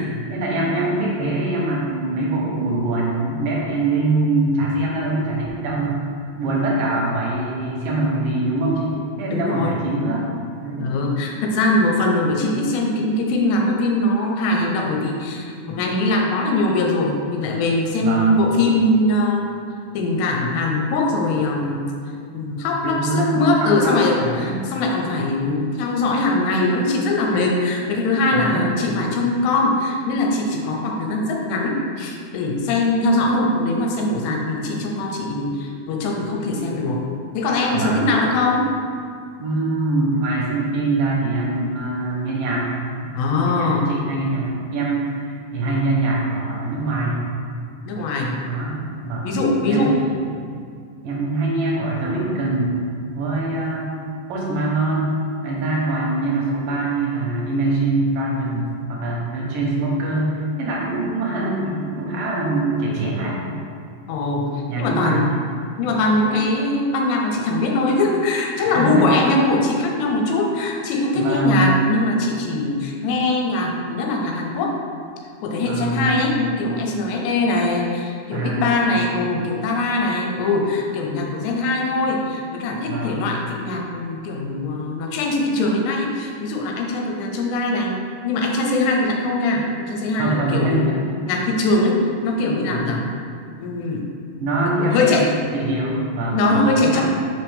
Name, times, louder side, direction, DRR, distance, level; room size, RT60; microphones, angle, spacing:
voice 1, 0.0-6.0 6.4-10.3 10.6-10.9 11.2-11.3 18.0-18.4 22.8-24.6 28.3-28.7 37.7-38.1 39.4-42.7 43.0-43.1 43.4-47.2 48.4-49.3 49.7-50.3 51.0-52.8 53.1-53.9 54.3-55.1 55.4-60.3 60.6-63.6 64.7-65.4 68.6-69.1 71.1-71.7 75.7-76.1 78.3-78.7 82.9-83.2 90.2-91.0 92.7-92.8 94.4-95.3 95.5-97.0, right 2 dB, 70° right, -4 dB, 2.3 m, -23 dB
voice 2, 9.3-9.8 10.8-19.5 19.9-21.9 22.3-37.0 37.3-38.6 43.1-43.9 47.9-48.3 49.2-50.0 64.1-65.4 65.8-74.8 75.4-88.0 88.2-90.8 91.3-93.1 93.6-94.1 94.8-95.3 96.3-97.0, left 2 dB, 80° left, 1 dB, 2.7 m, -21 dB
5.9 x 5.9 x 3.5 m, 2.3 s
omnidirectional pair, 5.0 m